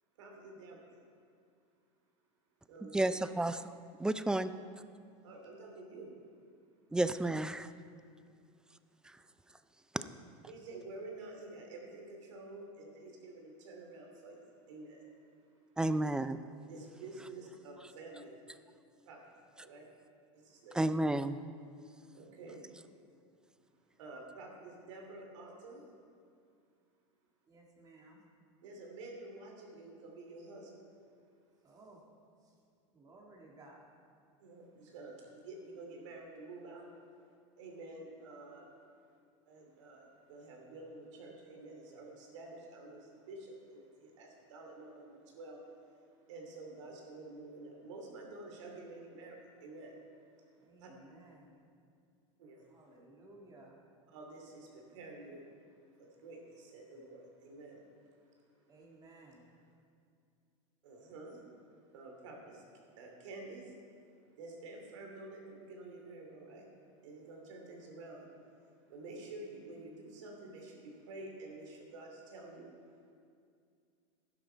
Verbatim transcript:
Yes, Apostle. Which one? Yes, ma'am. We say, worry not, He got everything controlled, and He's giving a turnaround for you. Amen. Amen. This business of family property, right? Amen. Okay. Uh, Prophetess Deborah Autumn. Yes, ma'am. There's a man been watching you. He's gonna be your husband. Oh, glory to God. Yeah, he's gonna get. You're gonna get married and move out. Amen. Uh, and uh, you're gonna have a building, a church. Amen. It's already established. I don't know if he's a bishop, and if he has a daughter, I know that as well. And so God's getting ready to move in that. Most of my daughters shall get ready to get married. Amen. Amen. Yeah. Hallelujah. All this is preparing you for the greatness, said the Lord. Amen. Amen. Uh-huh. Uh, Prophetess uh, Candace, just stand firm. Don't let people get on your nerve, all right? And He's going to turn things around. But make sure you, when you do something, make sure you pray and make sure God's telling you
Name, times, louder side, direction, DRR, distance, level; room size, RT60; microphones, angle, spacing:
voice 1, 0.2-1.0 2.7-3.2 5.2-6.1 10.5-15.1 16.7-18.4 19.1-19.8 20.3-20.8 22.1-22.7 23.9-25.9 28.6-30.9 34.4-36.9 37.6-38.7 39.5-50.0 50.8-50.9 52.4-52.7 54.1-55.4 56.0-57.8 58.5-58.6 60.8-61.4 61.9-63.7 64.4-66.7 67.0-68.3 68.9-72.7, right 2 dB, 80° right, 1 dB, 2.8 m, -49 dB
voice 2, 2.8-3.7 4.0-4.5 6.9-7.7 9.0-9.2 9.9-10.0 15.8-16.4 20.7-21.4, right 1 dB, 5° right, 12 dB, 0.3 m, -31 dB
voice 3, 27.5-28.2 31.6-32.0 32.4-32.6 32.9-33.9 50.6-51.5 52.7-53.8 58.7-59.5, right 2 dB, 25° right, -1 dB, 1.9 m, -57 dB
12.0 x 11.0 x 4.5 m, 2.3 s
supercardioid pair, 130°, 15 cm